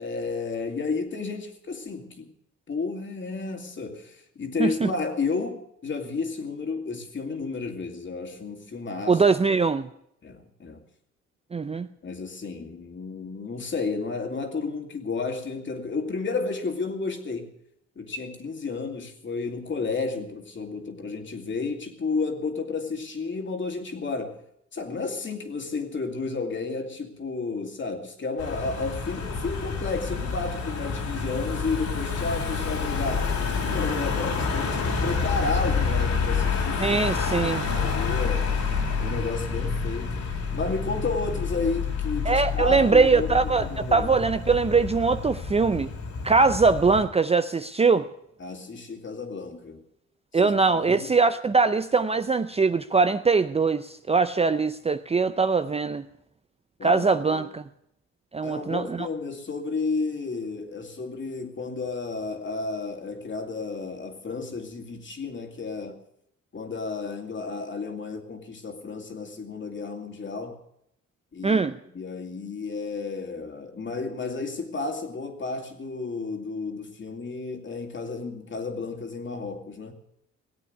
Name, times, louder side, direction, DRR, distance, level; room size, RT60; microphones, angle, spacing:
voice 1, 0.0-2.3 2.7-9.2 10.2-10.8 11.6-11.7 12.0-17.5 18.0-24.4 24.7-33.3 33.7-37.0 37.3-37.5 37.8-38.5 39.0-40.2 40.5-43.3 43.6-44.1 48.4-49.8 50.3-51.1 56.8-57.5 58.4-66.0 66.5-70.6 71.3-71.6 71.9-79.9, left 4 dB, 40° left, 5 dB, 2.5 m, -32 dB
voice 2, 9.1-9.9 11.5-11.9 36.8-37.6 42.3-45.9 46.2-48.1 50.3-56.1 56.8-57.6 58.3-59.1 71.4-71.8, right 4 dB, 20° right, 11 dB, 0.5 m, -22 dB
Car passing by / Engine, 28.4-47.1, left 5 dB, 65° left, 3.5 m, -28 dB
18.0 x 8.4 x 9.4 m, 0.76 s
cardioid pair, 90°, 30 cm